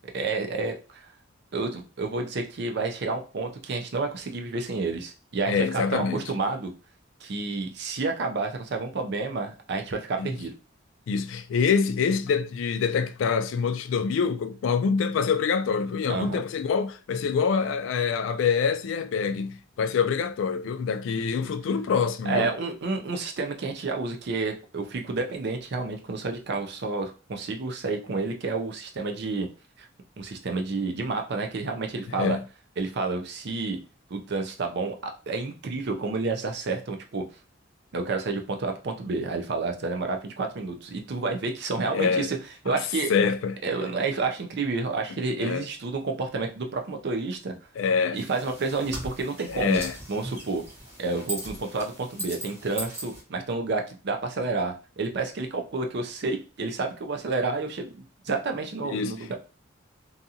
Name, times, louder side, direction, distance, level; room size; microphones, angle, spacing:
voice 1, 0.1-0.7 1.5-6.7 7.2-10.5 16.1-16.4 22.3-29.5 29.8-29.9 30.2-32.4 32.8-33.8 34.1-37.3 37.9-42.4 42.6-43.1 43.6-47.5 48.1-49.8 50.1-50.6 51.0-59.3, right 3 dB, 60° right, 0.5 m, -30 dB
voice 2, 5.5-6.2 10.2-10.3 11.1-22.5 32.2-32.4 41.9-42.3 42.7-42.8 43.1-43.6 45.4-45.6 47.8-48.2 49.5-49.9 58.8-59.3, left 6 dB, 70° left, 0.3 m, -25 dB
sound 1, 48.1-53.2, equal, 15° right, 1.2 m, -39 dB
2.6 x 2.4 x 2.7 m
head